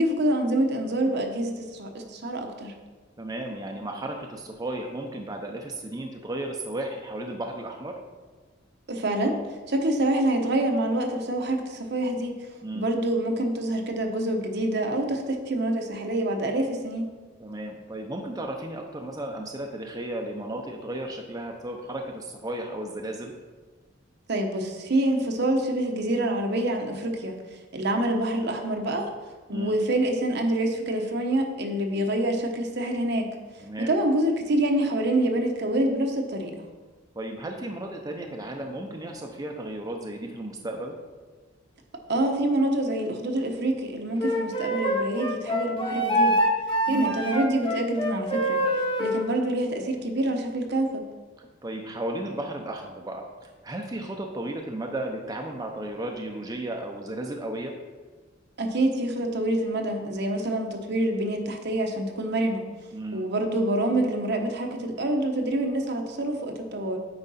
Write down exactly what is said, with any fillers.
يضيفوا كده أنظمة إنذار وأجهزة استشع استشعار أكتر. تمام، يعني مع حركة الصفايح ممكن بعد آلاف السنين تتغير السواحل حوالين البحر الأحمر؟ فعلًا شكل السواحل هيتغير مع الوقت بسبب حركة الصفايح دي، إمم. برضه ممكن تظهر كده جزر جديدة أو تختفي مناطق ساحلية بعد آلاف السنين. تمام، طيب ممكن تعرّفيني أكتر مثلًا أمثلة تاريخية لمناطق اتغيّر شكلها بسبب حركة الصفايح أو الزلازل؟ طيب بُص، في انفصال شبه الجزيرة العربية عن أفريقيا اللي عمل البحر الأحمر بقى، إمم. وفالق سان أندرياس في كاليفورنيا اللي بيغيّر شكل الساحل هناك، تمام. وطبعًا جزر كتير يعني حوالين اليابان اتكوّنت بنفس الطريقة. طيب هل في مناطق تانية في العالم ممكن يحصل فيها تغيُّرات زي دي في المستقبل؟ آه، في مناطق زي الأخدود الإفريقي اللي ممكن في المستقبل البعيد يتحول لبحر جديد، يعني التغيرات دي بطيئة جدًا على فكرة، لكن برضه ليها تأثير كبير على شكل الكوكب.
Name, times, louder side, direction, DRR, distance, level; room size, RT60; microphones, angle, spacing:
voice 1, 0.0-2.7 8.9-9.3 9.7-12.5 12.7-17.1 24.3-27.3 27.7-29.1 29.5-33.3 33.8-36.5 42.1-46.4 46.9-48.6 49.0-51.0 58.6-62.6 63.1-67.0, right 1 dB, 60° right, 3 dB, 0.9 m, -26 dB
voice 2, 3.2-7.9 12.6-12.9 17.4-23.3 29.5-29.7 33.6-33.9 37.1-41.0 46.9-47.2 51.4-57.7 62.9-63.2, right 1 dB, 20° right, 2 dB, 0.6 m, -34 dB
Wind instrument woodwind instrument, 44.2-49.2, equal, 25° left, 0.9 m, -25 dB
8.8 x 4.6 x 4.2 m, 1.4 s
head